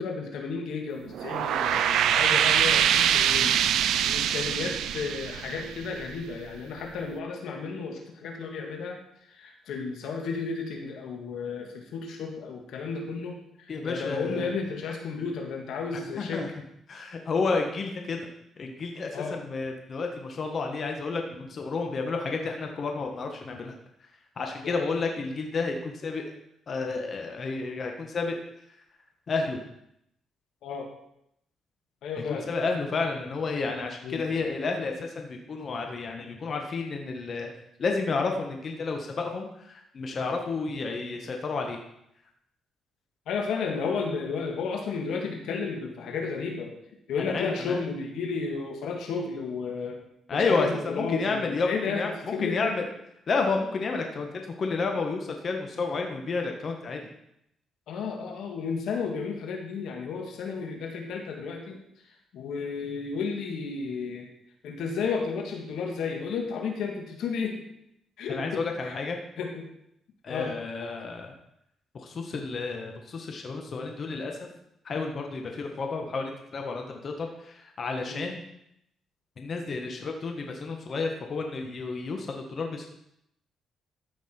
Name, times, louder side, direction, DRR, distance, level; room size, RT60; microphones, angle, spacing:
voice 1, 0.0-3.6 4.1-9.0 9.3-16.5 19.1-19.4 24.6-24.9 30.6-30.9 32.0-32.5 34.0-34.4 43.3-46.7 47.1-50.0 50.3-52.7 57.9-61.8 62.3-64.3 64.6-67.6 68.2-69.0 69.4-69.7 70.3-70.5 78.1-78.2, left 5 dB, 80° left, 2 dB, 1.8 m, -33 dB
sound 1, 1.1-6.3, right 9 dB, 80° right, 0.5 m, -24 dB
voice 2, 13.7-14.6 15.9-16.5 16.9-18.3 18.6-23.8 24.4-26.2 26.7-28.4 29.3-29.6 32.3-37.5 37.8-41.8 47.2-47.8 50.3-52.8 53.3-57.0 68.3-69.2 70.2-71.3 71.9-74.5 74.8-78.4 79.4-82.9, left 4 dB, 45° left, 3 dB, 1.4 m, -31 dB
14.0 x 5.9 x 4.5 m, 0.77 s
cardioid pair, 90°, 0 cm